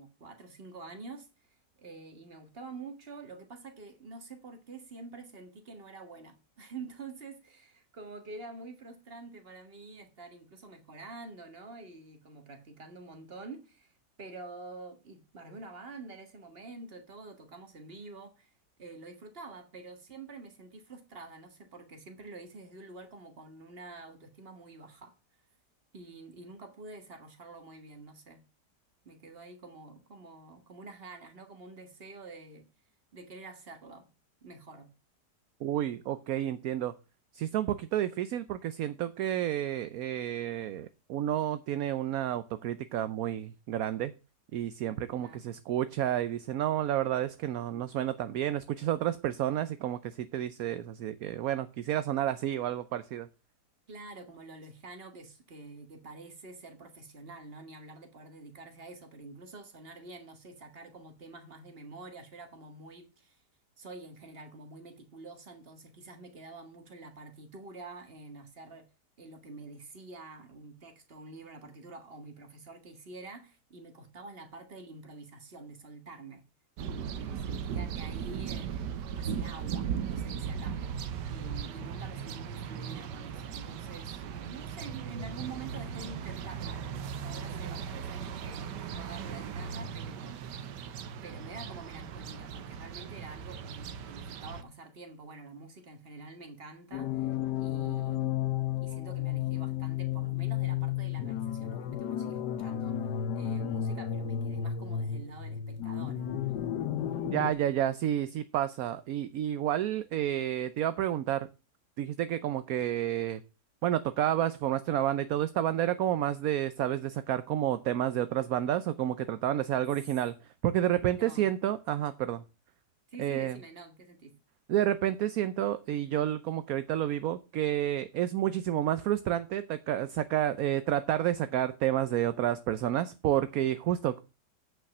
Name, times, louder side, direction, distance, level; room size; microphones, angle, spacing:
voice 1, 0.0-13.9 14.2-18.5 18.8-25.1 25.9-28.4 29.1-32.7 33.1-34.1 34.4-34.9 45.2-45.6 53.9-63.4 63.8-68.9 69.2-76.4 76.9-81.0 81.3-86.8 87.2-90.7 91.2-97.3 97.6-98.4 98.8-103.0 103.4-106.3 121.0-121.5 123.1-124.3, right 3 dB, 35° right, 1.8 m, -47 dB
voice 2, 35.6-36.9 37.3-44.1 44.5-53.3 107.2-111.5 112.0-113.4 113.8-120.3 120.6-122.4 123.2-123.6 124.7-134.2, right 12 dB, 65° right, 1.0 m, -30 dB
sound 1, 76.8-94.6, right 7 dB, 85° right, 1.5 m, -38 dB
sound 2, 96.9-107.5, left 10 dB, 80° left, 1.3 m, -33 dB
8.9 x 5.6 x 6.0 m
omnidirectional pair, 1.8 m